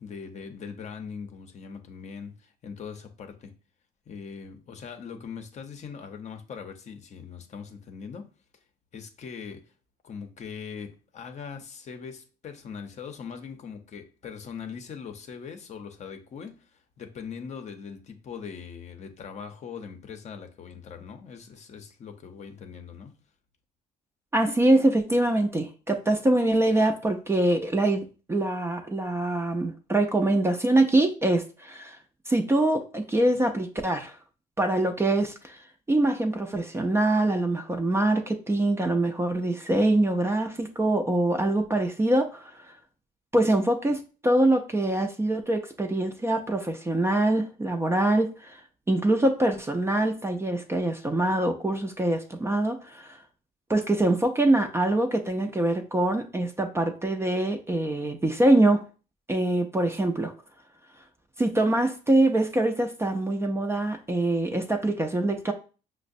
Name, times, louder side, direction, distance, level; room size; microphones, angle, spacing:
voice 1, 0.0-3.5 4.1-8.3 8.9-9.7 10.0-23.2, left 6 dB, 45° left, 0.6 m, -41 dB
voice 2, 24.3-28.0 28.3-32.0 32.3-34.2 34.6-35.6 35.9-42.5 43.3-48.6 48.9-53.2 53.7-58.8 59.3-60.3 61.4-65.5, right 1 dB, 15° right, 0.4 m, -24 dB
5.6 x 2.0 x 2.6 m
cardioid pair, 110°, 17 cm